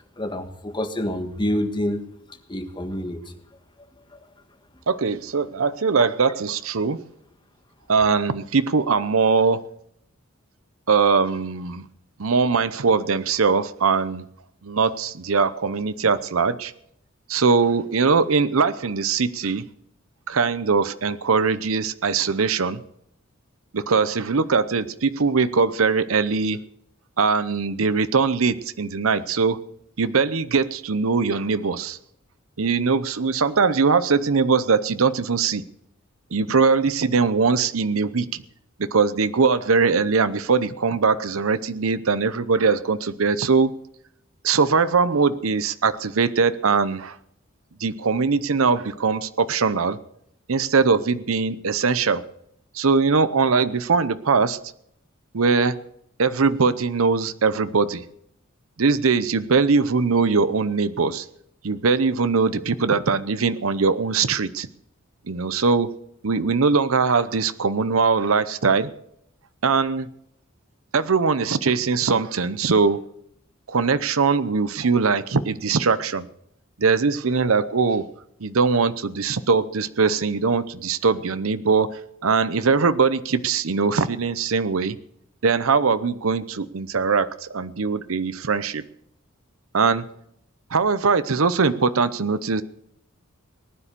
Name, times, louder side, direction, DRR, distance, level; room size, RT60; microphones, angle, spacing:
voice 1, 0.2-2.0 2.5-3.2 4.1-4.2, left 1 dB, 20° left, 7 dB, 1.5 m, -27 dB
voice 2, 4.9-7.0 7.9-9.6 10.9-11.9 12.2-14.2 14.6-16.7 17.3-19.6 20.3-22.8 23.7-26.6 27.2-29.6 30.0-32.0 32.6-35.6 36.3-38.4 38.8-43.7 44.4-47.2 47.8-50.0 50.5-52.2 52.7-54.6 55.3-55.8 56.2-58.0 58.8-61.3 61.6-64.7 65.3-65.9 66.2-68.9 69.6-70.1 70.9-73.0 73.7-76.2 76.8-78.1 78.4-85.0 85.4-88.8 89.7-90.1 90.7-92.6, right 4 dB, 80° right, 14 dB, 0.8 m, -21 dB
19.5 x 10.0 x 6.8 m, 0.72 s
head